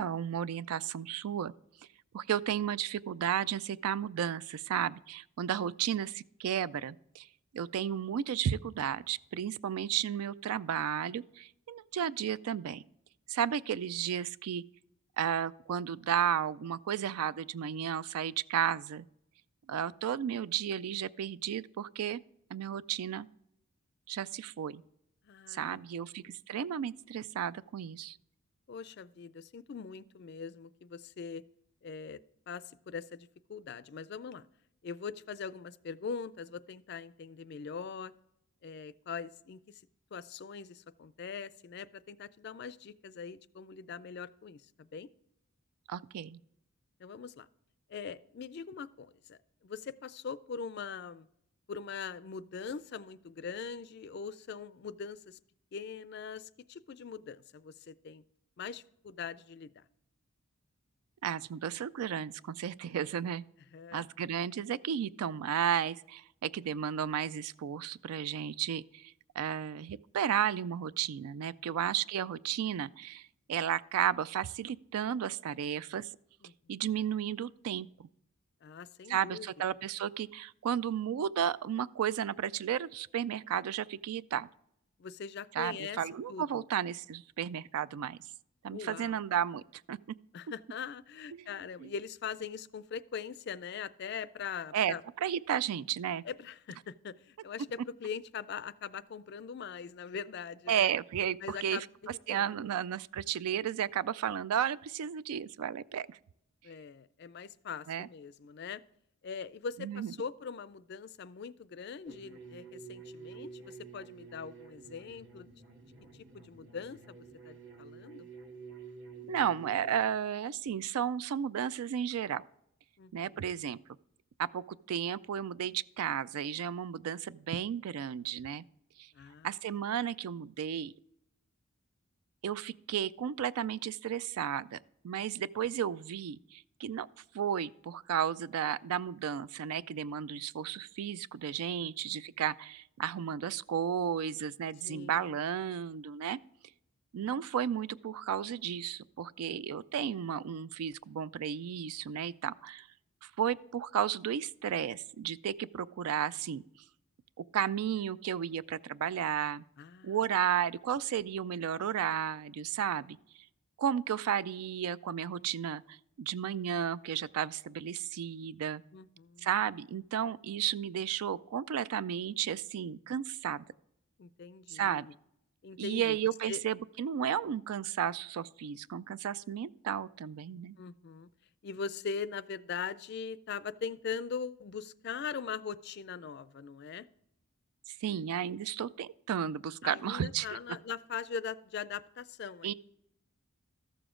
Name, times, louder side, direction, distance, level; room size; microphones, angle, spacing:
voice 1, 0.0-1.5 2.1-7.3 7.5-12.8 13.3-14.6 15.2-19.0 19.7-22.2 22.5-23.3 24.1-24.8 25.5-28.2 45.9-46.4 61.2-63.4 63.9-76.1 76.7-78.1 79.1-84.5 85.5-88.2 88.6-89.6 89.9-90.0 91.3-91.5 91.8-91.9 94.7-94.9 95.2-96.2 100.7-101.9 102.3-106.2 107.9-108.1 109.8-110.1 119.3-122.4 123.1-123.8 124.4-128.6 129.0-129.1 129.4-130.9 132.4-134.8 135.0-137.1 137.3-146.4 147.1-152.9 153.2-156.6 157.5-159.6 160.0-163.2 163.8-168.8 169.4-173.6 174.7-175.1 175.8-180.8 187.9-190.6 192.6-192.7, right 9 dB, 90° right, 0.3 m, -33 dB
voice 2, 25.2-26.3 28.7-31.4 31.8-32.2 32.5-34.5 34.8-38.1 38.6-39.8 40.1-45.1 47.0-47.5 47.9-51.3 51.7-55.4 55.7-58.2 58.6-59.8 63.7-64.1 71.7-71.8 76.4-76.5 78.6-79.5 85.0-86.0 86.3-86.6 88.7-89.2 90.3-95.0 96.2-100.9 101.4-101.9 102.3-102.8 106.6-108.8 109.2-115.5 116.1-117.2 117.4-118.3 123.0-123.5 129.1-129.5 141.8-141.9 144.8-145.3 149.5-149.6 159.8-160.2 168.9-169.5 174.2-175.1 175.6-176.2 176.5-176.6 180.8-181.3 181.6-187.1 189.8-192.7, left 6 dB, 50° left, 0.3 m, -42 dB
sound 1, 112.1-120.0, right 5 dB, 55° right, 1.6 m, -50 dB
13.5 x 7.0 x 3.7 m
head